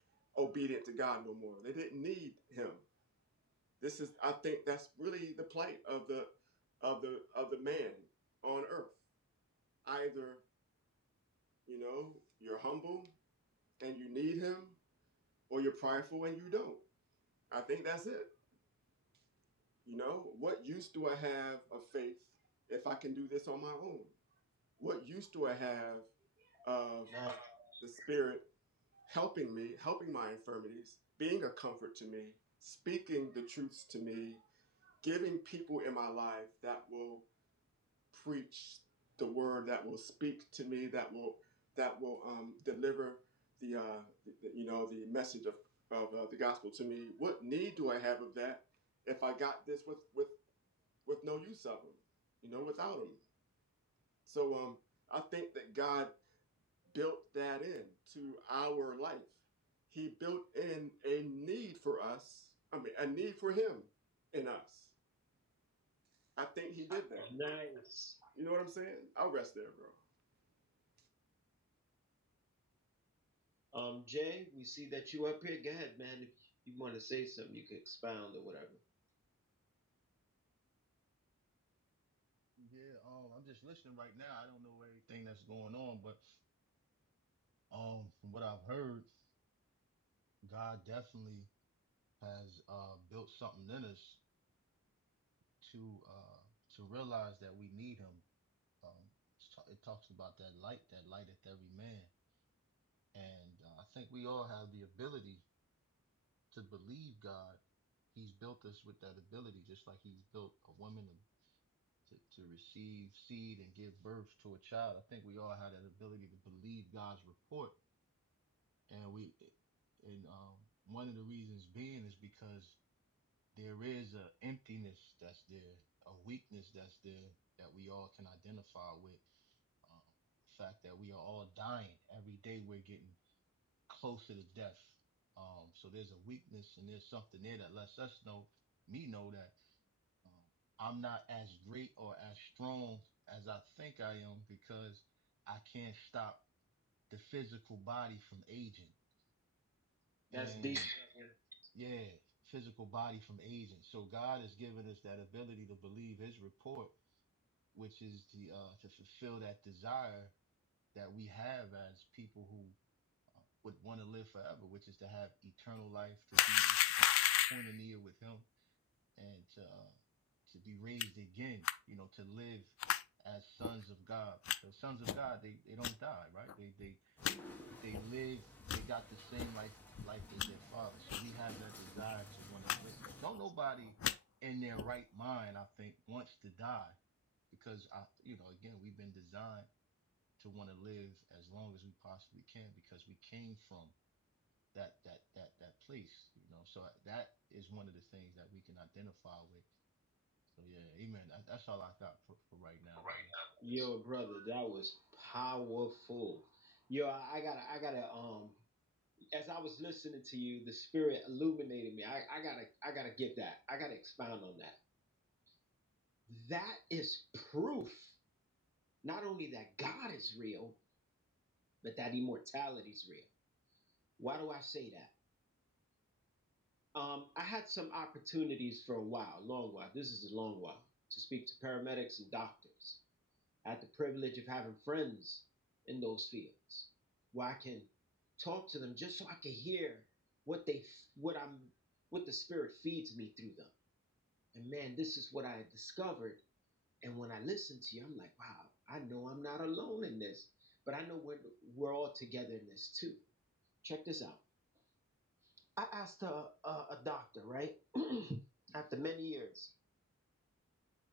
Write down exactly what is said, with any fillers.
obedient to God no more. They didn't need him. This is, I think that's really the plight of the of the of the man on earth. Either, you know, you're humble and you need him, or you're prideful and you don't. I think that's it. You know, what use do I have of faith if I can do this on my own? What use do I have of the Spirit helping me, helping my infirmities, being a comfort to me, speaking the truths to me, giving people in my life that will preach the word, that will speak to me, that will that will um, deliver the, uh, the you know the message of of uh, the gospel to me? What need do I have of that if I got this with with with no use of them, you know, without them? So um, I think that God built that in to our life. He built in a need for us. I mean, a need for him in us. I think he did that. Nice. You know what I'm saying? I'll rest there, bro. Um, Jay, we see that you up here. Go ahead, man. If you want to say something, you can expound or whatever. Yeah, um, I'm just listening right now. I don't know everything that's going on, but um, from what I've heard, God definitely has uh, built something in us to uh, to realize that we need him. Um, it talks about that light that lighteth every man. And uh, I think we all have the ability to believe God. He's built us with that ability, just like he's built a woman to, to, to receive seed and give birth to a child. I think we all have that ability to believe God's report. And we, and um, one of the reasons being is because there is an emptiness that's there, a weakness that's there that we all can identify with. Um, the fact that we are all dying. Every day we're getting closer to death. Um, so there's a weakness and there's something there that lets us know, me know that um, I'm not as great or as strong as I think I am, because I can't stop the physical body from aging. That's deep. Yeah, physical body from aging. So God has given us that ability to believe his report, which is the uh, to fulfill that desire that we have as people who uh, would want to live forever, which is to have eternal life, to be in koinonia with him, and to uh, to be raised again. You know, to live as sons of God. Because sons of God, they, they don't die, right? They they they live. They got the same life life as their father. So we have that desire to want to live. Don't nobody in their right mind, I think, wants to die, because I, you know, again, we've been designed to want to live as long as we possibly can, because we came from that that that that place, you know. So that is one of the things that we can identify with. So yeah, amen. That, that's all I got for, for right now. Right now. Yo, brother, that was powerful. Yo, I gotta, I gotta. Um, as I was listening to you, the Spirit illuminated me. I, I gotta, I gotta get that. I gotta expound on that. That is proof, not only that God is real, but that immortality is real. Why do I say that? Um, I had some opportunities for a while, a long while. This is a long while, to speak to paramedics and doctors. I had the privilege of having friends in those fields where I can talk to them just so I can hear what they, what I'm, what the Spirit feeds me through them. And man, this is what I discovered. And when I listen to you, I'm like, wow, I know I'm not alone in this, but I know we're, we're all together in this too. Check this out. I asked a, a, a doctor, right? After many years,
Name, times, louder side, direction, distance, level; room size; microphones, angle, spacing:
voice 1, 0.3-2.8 3.8-6.3 6.8-8.1 8.4-8.9 9.8-10.4 11.7-13.1 13.8-14.7 15.5-16.8 17.5-18.3 19.9-22.1 22.7-24.1 24.8-26.0 26.6-27.1 27.8-28.4 28.9-32.3 32.6-34.4 34.8-37.2 38.1-38.8 39.2-41.3 41.8-43.2 43.6-44.1 44.4-45.6 45.9-48.6 49.1-50.3 51.1-52.0 52.4-53.2 54.3-54.8 55.1-56.1 56.9-59.2 59.9-63.9 64.3-64.8 66.4-67.3 68.4-69.9, right 3 dB, 45° right, 0.8 m, -41 dB
voice 2, 27.1-28.1 66.9-68.3 73.7-78.8 150.3-151.3 203.0-208.5 209.3-214.8 216.3-218.1 219.0-220.7 221.8-223.2 224.2-225.1 226.9-230.8 231.1-233.0 233.6-235.4 235.9-236.9 237.3-237.9 238.4-240.0 240.5-241.7 242.1-243.7 244.5-246.4 247.0-253.2 253.8-254.4 255.8-259.7, equal, 10° right, 1.0 m, -44 dB
voice 3, 82.6-86.4 87.7-89.3 90.4-91.5 92.2-94.2 95.6-98.2 98.8-99.1 99.4-102.1 103.1-105.4 106.5-107.6 108.2-111.6 112.1-117.7 118.9-119.5 120.0-122.8 123.6-129.6 129.9-130.0 130.5-133.1 133.9-135.0 135.4-138.5 138.9-139.8 140.2-140.5 140.8-145.0 145.5-146.3 147.1-148.9 150.3-150.9 151.7-156.9 157.7-160.3 160.9-162.7 163.3-166.9 167.4-168.7 169.2-170.0 170.5-172.7 173.2-177.2 177.6-187.0 187.6-189.7 190.4-193.9 194.7-199.6 200.6-202.2 202.5-203.1 203.3-203.4, right 6 dB, 85° right, 0.4 m, -50 dB
sound 1, 166.3-167.8 171.0-171.1 171.6-171.7 172.8-173.0 173.6-173.7 174.5-174.6 175.0-175.3 175.8-175.9 176.5-176.6 176.8-176.9 177.2-177.4 177.9-178.0 178.6-178.9 179.4-179.5 179.9-180.5 181.1-181.3 181.6-181.7 181.9-182.1 182.6-182.8 183.0-183.4 183.8-184.1 184.7-185.0, left 11 dB, 65° left, 0.4 m, -34 dB
sound 2, 177.2-183.3, left 1 dB, 10° left, 0.7 m, -56 dB
7.7 x 4.0 x 3.2 m
head